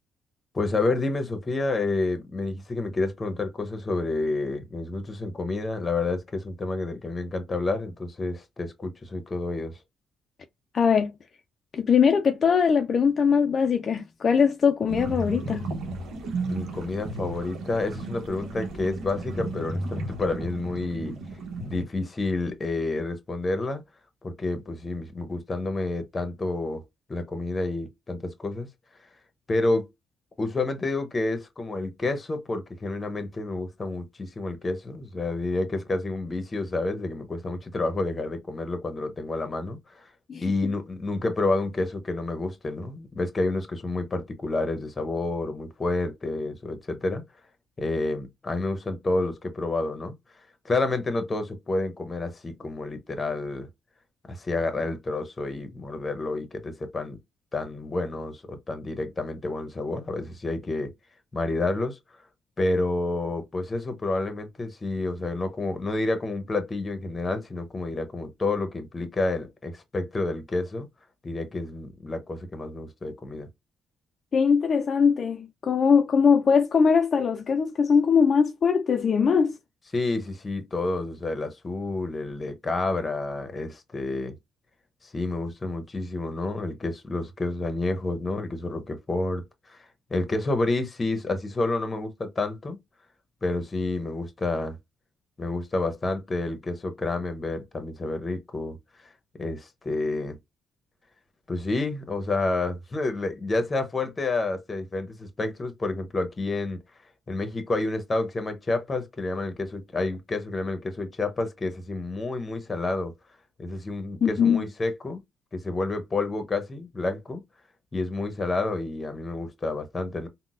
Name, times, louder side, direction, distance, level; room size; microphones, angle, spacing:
voice 1, 0.5-9.7 16.5-21.2 21.6-23.8 24.2-26.8 27.1-28.7 29.5-29.9 30.4-40.1 40.4-47.2 47.8-50.1 50.6-53.7 54.3-57.2 57.5-60.9 61.3-62.0 62.6-70.9 71.2-73.5 79.9-84.4 85.1-89.4 89.7-92.8 93.4-94.8 95.4-98.8 99.4-100.4 101.5-106.8 107.3-113.1 113.6-115.2 115.5-117.4 117.9-120.3, left 2 dB, 30° left, 0.8 m, -29 dB
voice 2, 10.7-11.1 11.7-15.6 40.3-40.4 74.3-79.6 114.2-114.6, left 6 dB, 50° left, 0.3 m, -21 dB
sound 1, 14.9-21.9, right 2 dB, 75° right, 0.8 m, -34 dB
3.8 x 2.1 x 2.4 m
cardioid pair, 90°, 0 cm